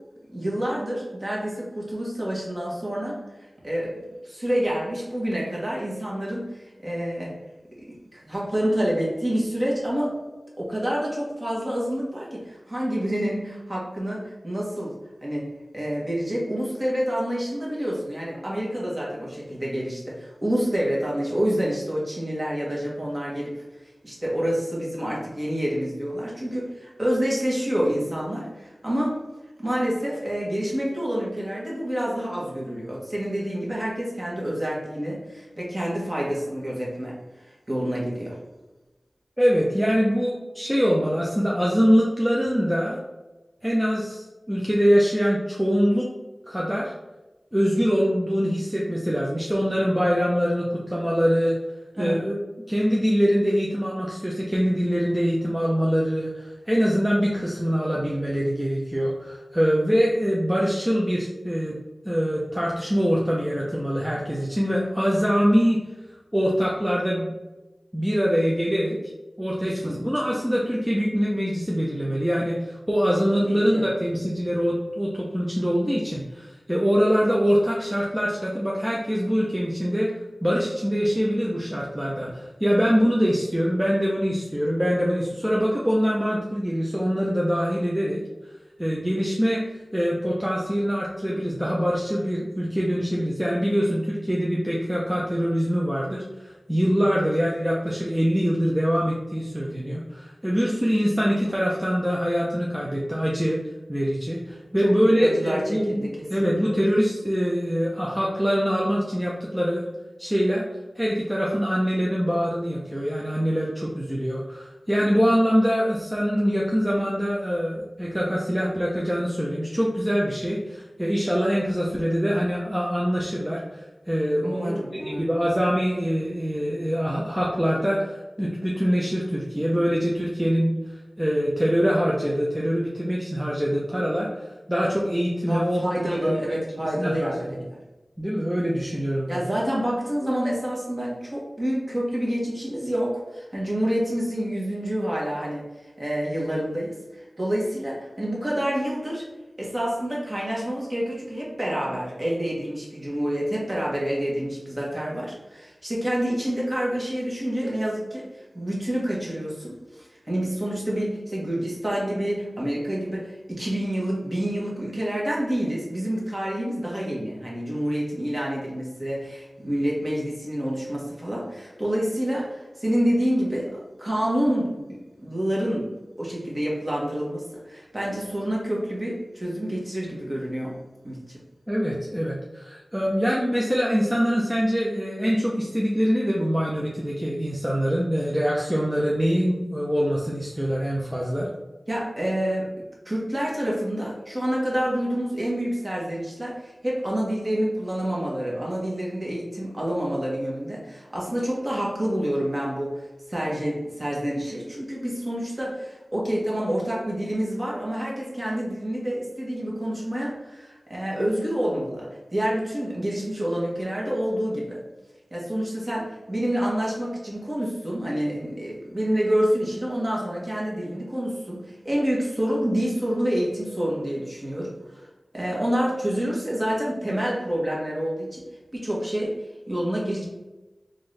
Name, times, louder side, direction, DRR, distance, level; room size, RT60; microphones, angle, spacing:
voice 1, 0.3-3.2 3.6-4.0 4.2-7.3 7.9-10.2 10.6-14.9 15.2-15.5 15.7-23.5 24.0-29.2 29.6-37.2 37.7-38.4 52.0-52.2 69.6-70.0 73.3-73.8 97.0-97.3 104.8-106.1 106.4-106.5 124.4-125.3 135.4-137.8 139.3-145.6 146.0-149.2 149.6-175.9 176.2-180.8 181.0-181.4 191.9-192.7 193.0-203.0 203.3-214.8 215.3-225.0 225.3-228.4 228.7-229.3 229.7-230.3, equal, 35° right, -5 dB, 1.3 m, -28 dB
voice 2, 39.4-43.0 43.6-46.1 46.5-46.9 47.5-51.6 52.0-52.4 52.7-61.8 62.0-65.8 66.3-67.3 67.9-69.0 69.4-80.1 80.4-88.2 88.8-89.6 89.9-103.6 103.9-109.8 110.2-110.6 111.0-123.6 124.1-130.7 131.2-134.3 134.7-135.8 136.2-137.5 138.2-139.4 181.7-191.5, equal, 10° right, -4 dB, 0.5 m, -24 dB
3.8 x 2.6 x 3.3 m, 1.1 s
wide cardioid pair, 55°, 0 cm